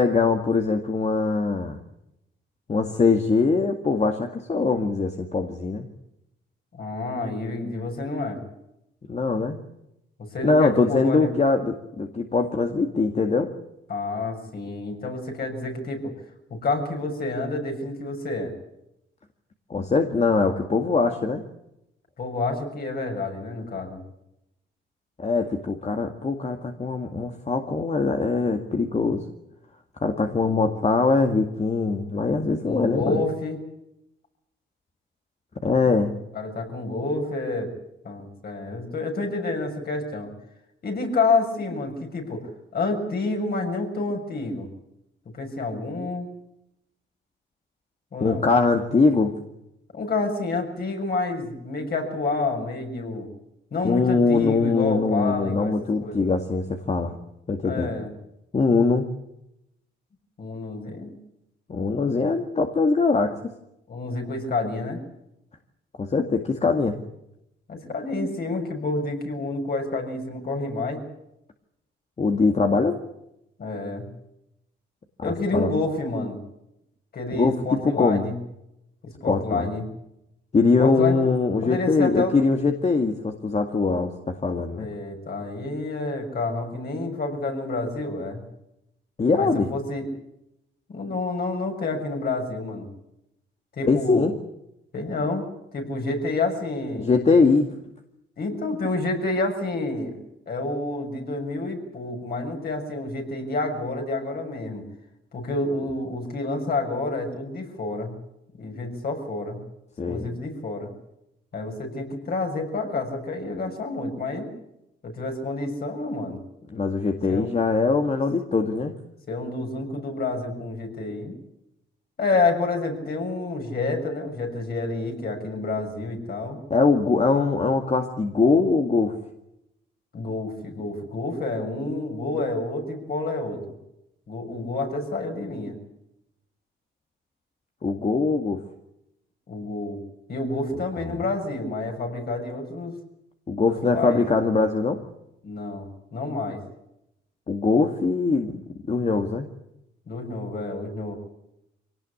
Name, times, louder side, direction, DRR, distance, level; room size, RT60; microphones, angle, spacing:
voice 1, 0.0-1.8 2.7-5.9 9.1-9.6 10.4-13.6 19.7-21.4 25.2-29.2 30.0-33.2 35.6-36.1 48.2-49.4 53.8-57.1 57.5-57.9 58.5-59.1 61.7-63.4 66.0-67.0 72.2-73.0 75.2-75.7 77.3-78.3 79.2-79.7 80.5-84.9 89.2-89.7 93.8-94.3 97.0-97.7 110.0-110.3 116.7-118.9 126.7-129.2 137.8-138.6 141.0-141.3 143.5-145.0 147.5-148.6 148.9-149.5, left 4 dB, 35° left, 5 dB, 2.1 m, -22 dB
voice 2, 6.7-8.4 10.3-11.3 13.9-16.0 16.5-18.5 22.2-24.0 32.6-33.6 36.3-37.7 38.0-40.3 40.8-42.4 42.7-44.7 45.3-46.3 48.1-48.4 49.9-53.3 53.7-55.8 56.0-56.2 57.6-58.1 60.4-61.1 63.9-65.0 67.7-71.0 73.6-74.1 75.2-76.4 77.1-78.3 79.2-79.9 80.8-81.2 81.6-82.3 84.7-88.4 89.3-90.1 90.9-92.9 93.8-94.2 94.9-95.5 95.7-97.1 98.4-100.2 100.5-104.8 105.3-108.1 108.5-109.6 110.1-110.9 111.5-114.5 115.0-116.4 117.3-117.5 119.3-121.3 122.2-126.6 130.1-133.6 134.3-135.8 139.5-140.0 140.3-142.9 143.7-144.3 145.4-146.6 150.1-151.1, left 3 dB, 50° left, 3 dB, 7.0 m, -29 dB
24.5 x 18.5 x 8.5 m, 0.84 s
cardioid pair, 90°, 20 cm